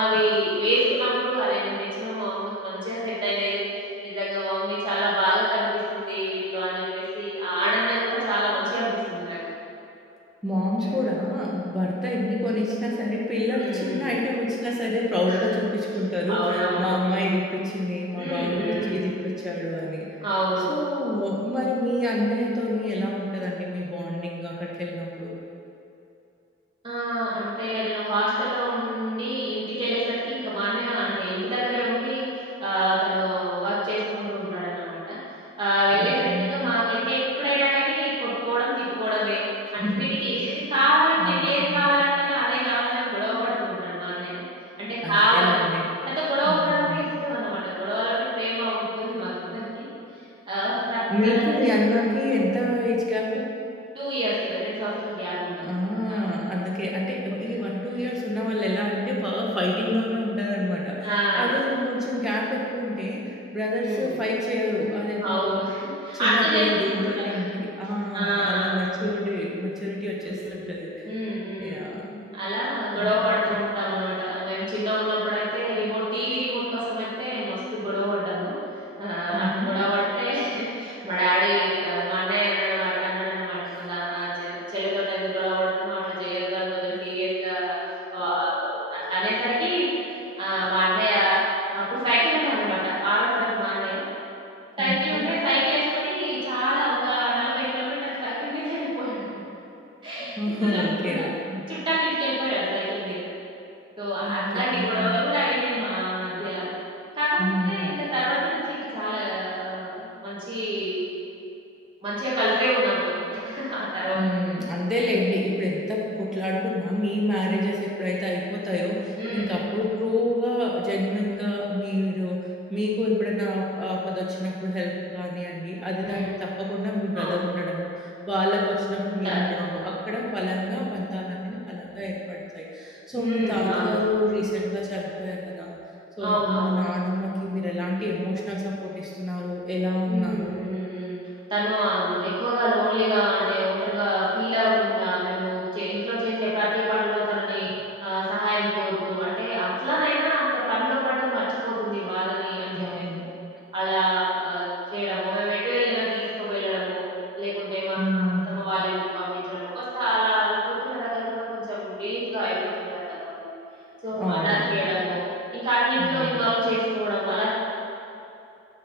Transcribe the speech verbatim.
అవి వేసుకున్నప్పుడు అరె! నేను తెచ్చిన వాము మంచిగా సెట్ అయినాయి. నిజంగా మమ్మీ చాలా బాగా కనిపిస్తుంది వీటిలో అని జెప్పేసి ఆ ఆనందం గూడా చాలా మంచిగా అనిపిస్తుంది నాకు. మామ్స్ కూడా భర్త ఎన్ని కొనిచ్చినా సరే, పిల్లలు చిన్న హ్మ్. ఐటెమ్ ఇచ్చినా సరే ప్రౌడ్‌గా చూపించుకుంటారు. మా అవునవును. అమ్మాయి ఇది ఇప్పించింది, మా హ్మ్. బాబు ఇది హ్మ్. ఇది ఇప్పించాడు అని. అవును. సో, మరి మీ అన్నయ్యతోని ఎలా ఉంటదండి మీ బాండింగ్ అక్కడికెళ్ళినప్పుడు? ఆ! అంటే నేను హాస్టల్‌లో ఉండి ఇంటికెళ్ళేసరికి ఇంక మా అన్నయ్య అంటే ఇంటి దగ్గరే ఉండి ఆహ్, తను వర్క్ చేసుకుంటూ ఉంటాడన్నమాట. ఆహ్, ఓకే. వెళ్ళేసరికి ఇంక మాకు ఇంక ఎప్పుడైనా గాని కొట్టుకోవడం, తిట్టుకోవడమే. అన్నిటికి కావాలంటే నేను ఏది ఓకే. కావాలంటానో అదే కావాలని గొడవ పడుతూ ఉంటాడు మా అన్నయ్య. అంటే కావాలని అంతేనండి. నాతో గొడవ పడడం హ్మ్. గూడా ఇష్టం అన్నమాట. గొడవలోనే ప్రేమ ఉంటుంది మాకిద్దరికి. ఆహ్, ఒకసారి మీకు మీ అన్నకి ఎంత ఏజ్ గ్యాప్? రెండు ఇయర్స్ రెండు సంవత్సరాల గ్యాప్ ఆ! ఉంటది. ఆ! అందుకే. అంటే ఈ వన్ టూ ఇయర్స్ ఉన్నవాళ్ళు ఎలా అంటే బాగా ఫైటింగ్‌లోనే ఉంటారనమాట. ఆ! అదే ఇంకొంచెం గ్యాప్ ఎక్కువుంటే బ్రదర్స్ హ్మ్. ఫైట్ చేయరు. అదేదో అవును. చిన్న అర్థం పిల్ల గేమ్‌లోనే చేసుకుంటుంటారు. ఉండి ఆ! ఆ! అలా మెచ్యూరిటీ మెచ్యూరిటీ హ్మ్. వచ్చేస్తుంటది. హ్మ్. హ్మ్. యాహ్! అలా గొడవ పడుతూ ఓకే. ఉంటామనమాట. మేము చిన్నగున్నప్పుడైతే రిమోట్ టీవీ రిమోట్ కోసమైతే మస్తు గొడవ పడ్డాము. ఆహ్, అట్లా హుహు. గొడవ పడితే మా డ్యాడీ ఆహ్, మా అన్నయ్య అనడం అన్నాడన్నమాట. మళ్ళా ఆహ్, చె చెల్లితోటి ఎందుకు గొడవ పడుతున్నావు? అట్లా చేయొద్దు అని కొంచెం సీరియస్‌గా ఆహ్, అట్లా అనేసరికి ఆహ్, మా అన్నయ్య అప్పుడు సైకిల్ ఉండే అన్నమాట. ఆరో తరగతి మా అన్నయ్య. Cycle okay. ఉండే సైకిలేసుకొని చాలా ఒక నలభై కిలోమీటర్ల కిందకెళ్ళిపోయాడు. ఓహో! ఇంట్లో ఓకే. చెప్పకుండా ఓకే. చుట్టాలింటికెళ్ళిపోయాడు సైకిల్ మీద. So, okay. అట్లాంటి ఓకే. గొడవలు గూడా అయినాయి మా మధ్యల. కాకపోతే హుహు. ఇంక తర్వాత నుంచి ఇంక చాలా ఆహ్, మంచి మంచిగా కలిసే ఉన్నాం మేము. ఆ తర్వాత హ్మ్. నుంచి. అంతేలెండి. ఇప్పుడెంత కొట్లాడుకున్నా మీ మ్యారేజెస్ ఎప్పుడైతే అయిపోతాయో, హ్మ్. ఇంకప్పుడు ట్రూగా, జెన్యూన్‌గా మీరు మీకు ఎప్పుడైనా ఆప్ ఆపదొచ్చినప్పుడు హెల్ప్ కానియండి, అది దానికి హ్మ్. తప్పకుండా మీ బ్రదర్ అవును. ఉండడము, వాళ్ళకొచ్చినప్పుడు ఉంటారు. మీరుండడము, అక్కడ బలంగా బంధాలనేవి బలంగా ఏర్పడతాయి. సో, మీ హ్మ్. అవును. తాతగారు రీసెంట్‌గా చనిపోయారు కదా! సో, ఇప్పుడు మీ అవునవును. నానమ్మకి మీరెలాంటి ఎమోషనల్ సపోర్ట్ ఇస్తున్నారు? ఎలా హ్మ్. ఉన్నారు? హ్మ్. హ్మ్. తను ఆహ్, ఎక్కువగా లోన్‌లీగా అంటే ఒంటరిగా ఫీల్ అవ్వకుండా మేము చే ఇంట్లో చేసే ప్రతి పనిలో తనని ఆహ్, సహాయం కోరుతూ అంటే అట్లనైనా అంత పనిలో పడి మర్చిపోతుంది బాధని అని చెప్పేసి అవును. అలా ఆహ్, చేయడము. మేము ఎటు వెళ్ళినా తీసుకువెళ్ళడము. లేకుంటే మా హ్మ్. అత్తమ్మ వాళ్ళ ఇంటికి పంపించడము. వస్తా అలా వాళ్ళ కూతుర్ల దగ్గర కూడా కొంచెం రిలీఫ్‌గా అయిపోతుంటారు కదా! వాళ్ళు. సో, అలా అవును. చేయడము. ఇంకా అన్నిట్లో హ్మ్. ఇన్వాల్వ్ చేసుకోవడం అలా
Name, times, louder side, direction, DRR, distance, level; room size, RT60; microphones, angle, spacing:
voice 1, 0.0-3.6 4.0-9.4 10.8-10.9 13.6-14.1 15.2-15.4 16.3-16.9 18.2-18.9 20.2-20.7 26.8-35.2 35.6-39.4 39.7-44.4 44.8-45.6 46.0-49.9 50.5-51.7 53.9-56.5 61.0-61.5 63.8-64.1 65.2-66.6 67.0-67.4 68.1-68.9 70.2-70.7 71.0-71.8 72.3-78.5 79.0-87.8 88.1-88.6 88.9-89.9 90.4-91.4 91.7-94.0 94.8-99.4 100.0-101.3 101.7-103.2 104.0-106.7 107.2-111.1 112.0-114.2 119.1-119.4 126.0-126.3 127.1-127.4 129.0-129.9 133.2-134.0 136.2-136.8 140.1-141.2 141.5-147.7 148.0-153.0 153.7-154.6 154.9-157.1 157.4-163.5 164.0-165.2 165.5-167.5, equal, 25° right, -9 dB, 1.6 m, -26 dB
voice 2, 10.4-20.2 20.7-25.4 35.9-36.5 39.8-40.1 40.4-40.6 41.2-41.8 45.0-45.8 46.5-47.0 51.1-53.5 55.6-61.1 61.4-65.6 66.1-71.1 71.6-72.2 73.0-73.1 73.5-73.6 79.3-79.7 88.4-89.1 94.8-95.3 100.2-101.6 104.2-105.2 107.4-107.9 114.1-135.8 136.2-140.5 152.7-153.2 158.0-158.5 164.2-164.9 166.0-166.4, left 1 dB, 5° right, -5 dB, 0.9 m, -27 dB
7.1 x 4.7 x 6.6 m, 2.6 s
head